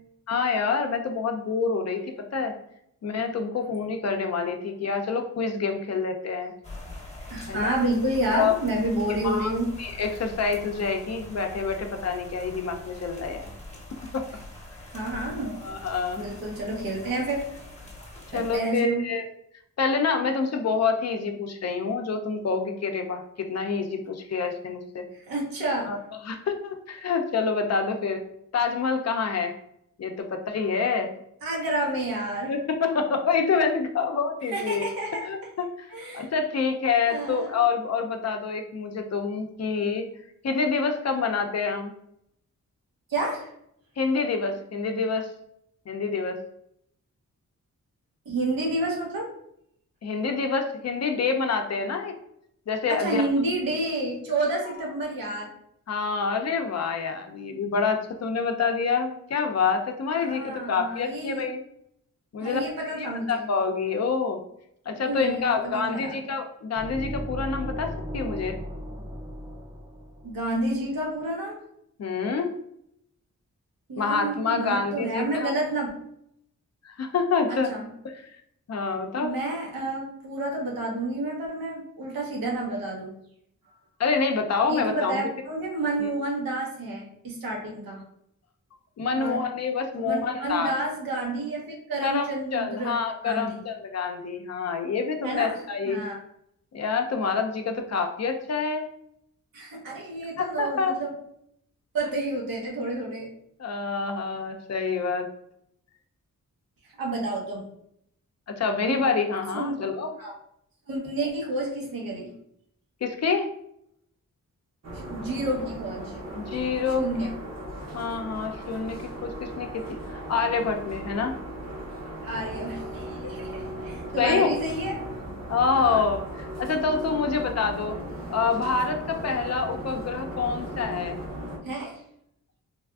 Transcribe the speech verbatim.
हाँ यार, मैं तो बहुत बोर हो रही थी पता है। मैं तुमको फोन ही करने वाली थी कि यार चलो क्विज गेम खेल लेते हैं। है ना। हाँ बिल्कुल थोड़ा यार, मैं भी बोर ही हो रही दिमाग हूँ। की एक्सरसाइज हो जाएगी, बैठे बैठे पता नहीं क्या ही दिमाग में चल रहा है यार। हाँ हाँ, हाँ, बिल्कुल, चलो खेलते हैं फिर। चलो करते हैं फिर। शुरू। पहले ना मैं तुमसे बहुत ही इजी पूछ रही हूँ, जो तुम कहोगे कि अरे वाह कितना ही इजी पूछ लिया इसने मुझसे। अच्छा। हाँ। चलो बता दो फिर। ताजमहल कहाँ है? ये तो पता ही है। आगरा में यार। वही तो मैंने कहा बहुत इजी है। अच्छा ठीक है, तो और और बता दो एक मुझे तुम कि हिंदी दिवस कब मनाते हैं हम? क्या? हिंदी दिवस, हिंदी दिवस, हिंदी दिवस। हिंदी दिवस मतलब? हिंदी दिवस, हिंदी डे मनाते हैं ना एक, जैसे अच्छा, अध्यापक। हिंदी डे। चौदह सितंबर यार। हाँ अरे वाह यार, ये भी बड़ा अच्छा तुमने बता दिया। क्या बात है, तुम्हारी जी की तो काफी हाँ अच्छी है ये। भाई। मुझे हाँ, ये लगा तुम पता नहीं था बता मुझे। पाओगी ओ। अच्छा तो नहीं, इनका ये पता था गांधी जी यार। का, गांधी जी का पूरा नाम बता सकती हो मुझे? गांधी जी का पूरा नाम? हम्म। यार मेरे को महात्मा याद तो गांधी है, जी मैं का। गलत ना। अच्छा। अच्छा। हाँ बताओ। मैं अ, पूरा तो बता दूंगी मैं, पर मैं उल्टा सीधा ना बता दूं। अरे नहीं बताओ, ये मैं तो बताया बताऊंगी फिर। मुझे, हम्म, मनमोहन दास है स्टार्टिंग का। और मनमोहन नहीं, बस मोहन मनमोहन दास। दास गांधी या फिर करमचंद, करमचंद, हाँ गांधी। करमचंद गांधी, हाँ ये भी है तुमने ना? अच्छा ही। हाँ। यार तुम्हारा जी का तो काफी अच्छा है। अरे ये तो नो मतलब पते ही होते हैं थोड़े थोड़े। हाँ हाँ सही बात। अब बताओ तुम। अच्छा मेरी बारी, हाँ हाँ सुन, चलो। हाँ, शून्य की खोज किसने करी? किसकी? जीरो की खोज। जीरो की। शून्य। हाँ हाँ, शून्य की खोज किसने की थी? आर्यभट्ट ने, है ना? आर्यभट्ट। सही तुम्हारी है। भी सही है। हाँ। ओह। अच्छा तो तुम मुझे बता दो, अ, भारत का पहला उपग्रह कौन सा है? है।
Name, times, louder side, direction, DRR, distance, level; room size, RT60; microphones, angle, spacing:
voice 1, 0.3-2.0 2.3-2.5 3.0-6.5 7.5-7.7 8.3-8.5 9.2-9.5 9.8-13.5 14.1-14.2 15.5-16.3 18.3-19.3 19.8-23.2 23.5-25.0 25.9-26.0 26.2-28.2 28.5-29.5 30.0-31.1 32.5-34.9 35.2-40.1 40.4-41.9 44.0-45.3 45.9-46.4 50.0-52.1 52.7-53.3 55.9-61.6 62.3-62.6 63.0-64.4 64.9-68.6 72.0-72.5 74.0-75.5 76.8-77.7 78.1-78.2 78.7-79.3 84.0-85.2 86.0-86.1 89.0-90.7 92.0-96.0 96.7-98.9 100.4-100.9 103.6-105.3 108.5-110.1 113.0-113.5 116.4-117.3 117.9-121.3 124.2-124.5 125.5-126.2 126.6-128.0 128.3-131.2, left 5 dB, 50° left, 5 dB, 0.5 m, -27 dB
sound 1, 6.6-18.6, left 1 dB, 20° left, 0.8 m, -43 dB
voice 2, 7.3-9.7 14.9-15.6 16.2-17.5 18.3-19.1 25.1-25.9 31.4-32.5 34.5-35.3 35.9-36.3 37.1-37.6 43.1-43.5 48.3-49.3 52.9-55.5 60.2-61.4 62.4-63.5 65.1-66.3 70.2-71.6 73.9-75.9 77.5-77.9 79.2-83.2 84.7-88.0 89.1-89.4 90.0-91.6 91.9-93.6 95.2-95.6 95.8-96.2 99.5-101.1 101.9-103.3 107.0-107.7 108.9-109.0 109.5-109.7 110.2-110.3 110.9-112.3 114.9-116.2 116.9-117.3 122.2-125.0 125.7-126.1 131.6-132.0, right 2 dB, 90° right, -2 dB, 0.9 m, -30 dB
sound 2, 66.8-70.6, equal, 15° right, 0.5 m, -36 dB
sound 3, 114.8-131.6, equal, 50° right, 0.8 m, -37 dB
3.3 x 2.4 x 2.3 m, 0.74 s
cardioid pair, 60°, 34 cm